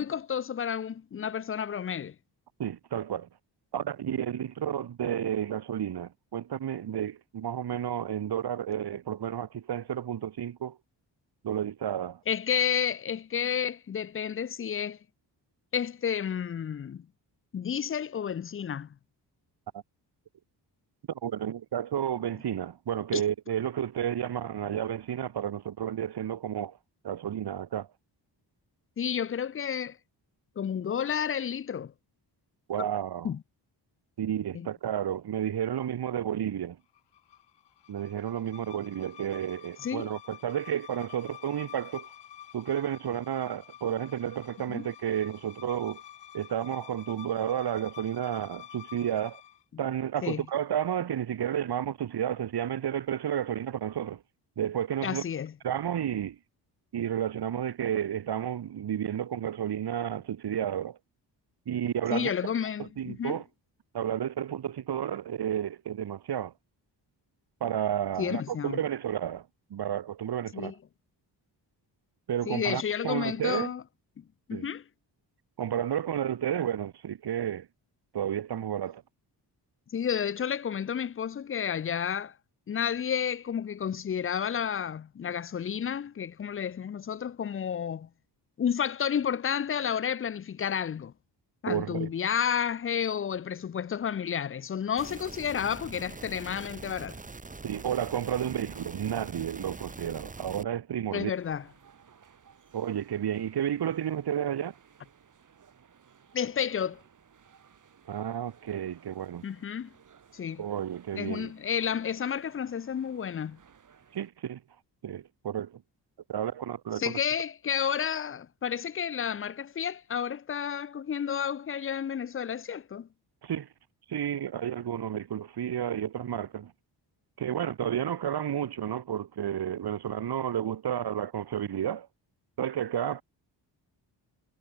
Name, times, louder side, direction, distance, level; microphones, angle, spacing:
voice 1, 0.0-2.2 12.3-15.0 15.7-17.1 17.5-18.9 23.1-23.2 29.0-30.0 30.6-31.9 32.8-32.9 33.2-33.4 34.5-34.7 39.8-40.1 44.7-44.9 50.2-50.4 55.0-55.5 62.1-63.4 68.2-68.8 70.5-70.7 72.5-73.8 74.2-74.3 74.5-74.8 79.9-82.3 82.7-88.1 88.6-91.1 91.6-97.2 101.1-101.6 106.3-107.0 109.4-109.9 110.3-110.6 111.1-113.6 117.0-123.1, left 8 dB, 30° left, 0.5 m, -31 dB
voice 2, 2.6-3.3 3.7-10.8 11.4-12.2 21.1-26.8 27.0-27.9 32.7-33.3 34.2-36.8 37.9-42.1 42.5-46.0 46.3-49.4 49.8-54.2 54.6-55.2 55.6-56.4 56.9-61.0 61.7-62.3 62.8-63.4 63.9-66.5 67.6-70.7 72.3-73.7 74.5-74.7 75.6-77.7 78.1-79.0 91.7-92.1 97.6-101.3 102.7-104.8 108.1-109.5 110.6-111.5 114.1-114.6 115.0-115.8 116.3-117.1 123.4-123.7 124.1-126.7 127.4-132.1 132.6-133.2, right 10 dB, 60° right, 3.2 m, -31 dB
sound 1, 36.9-49.6, left 11 dB, 75° left, 2.7 m, -50 dB
sound 2, 95.0-100.7, right 3 dB, 20° right, 2.2 m, -44 dB
sound 3, 101.3-114.3, right 7 dB, 45° right, 6.8 m, -59 dB
wide cardioid pair, 165°, 43 cm